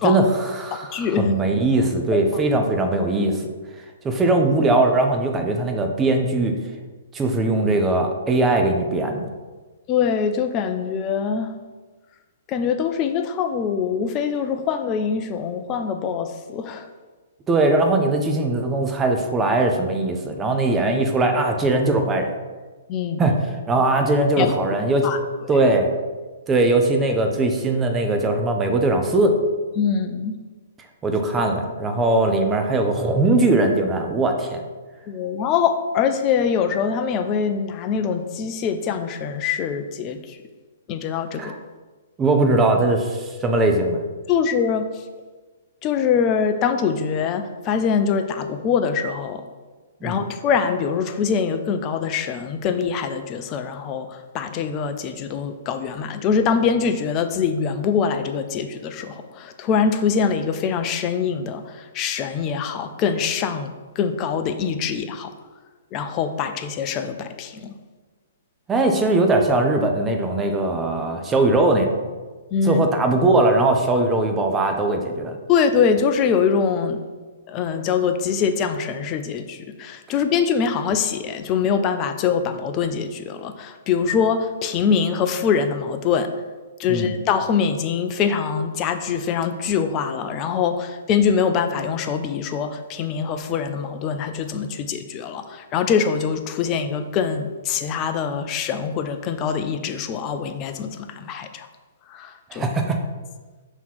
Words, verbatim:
真的很很剧。没意思，对，非常非常没有意思，就非常无聊。然后你就感觉他那个编剧就是用这个 A I 给你编的。对，就感觉感觉都是一个套路，无非就是换个英雄，换个 boss。对，然后你的剧情你都能猜得出来是什么意思，然后那演员一出来啊，这人就是坏人，嗯，然后啊，这人就是好人，尤其对对，尤其那个最新的那个叫什么《美国队长四》，嗯，我就看了，然后里面还有个红巨人，竟然，我天，对，然后而且有时候他们也会拿那种机械降神式结局，你知道这个？我不知道这是什么类型的。就是就是当主角发现就是打不过的时候，然后突然比如说出现一个更高的神、更厉害的角色，然后把这个结局都搞圆满。就是当编剧觉得自己圆不过来这个结局的时候，突然出现了一个非常生硬的神也好，更上更高的意志也好，然后把这些事儿都摆平了。哎，其实有点像日本的那种那个小宇宙那种。最后打不过了，然后小宇宙一爆发，都给解决了。对对，就是有一种，呃，叫做机械降神式结局，就是编剧没好好写，就没有办法最后把矛盾解决了。比如说平民和富人的矛盾，就是到后面已经非常加剧、非常剧化了，然后编剧没有办法用手笔说平民和富人的矛盾，他去怎么去解决了。然后这时候就出现一个更其他的神或者更高的意志说，啊，我应该怎么怎么安排这样。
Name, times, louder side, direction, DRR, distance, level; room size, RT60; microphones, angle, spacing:
voice 1, 0.0-3.5 4.0-6.5 7.1-9.3 17.5-22.3 23.2-23.4 23.7-25.1 25.5-25.9 26.5-29.4 31.0-34.6 41.4-41.5 42.2-44.0 50.0-50.2 68.7-72.1 72.6-75.4 86.9-87.1 102.5-103.0, right 2 dB, 15° right, 4 dB, 0.7 m, -20 dB
voice 2, 0.9-1.4 9.9-11.5 12.5-16.9 22.9-23.4 23.8-23.9 24.4-24.5 25.0-25.2 29.8-30.4 35.1-40.4 40.9-41.5 44.3-45.0 45.8-49.4 50.0-65.3 65.9-67.7 72.5-72.8 75.5-77.0 77.5-86.3 86.8-101.7 102.1-102.7, left 6 dB, 30° left, 8 dB, 0.5 m, -23 dB
5.8 x 3.0 x 5.6 m, 1.3 s
hypercardioid pair, 130°, 0 cm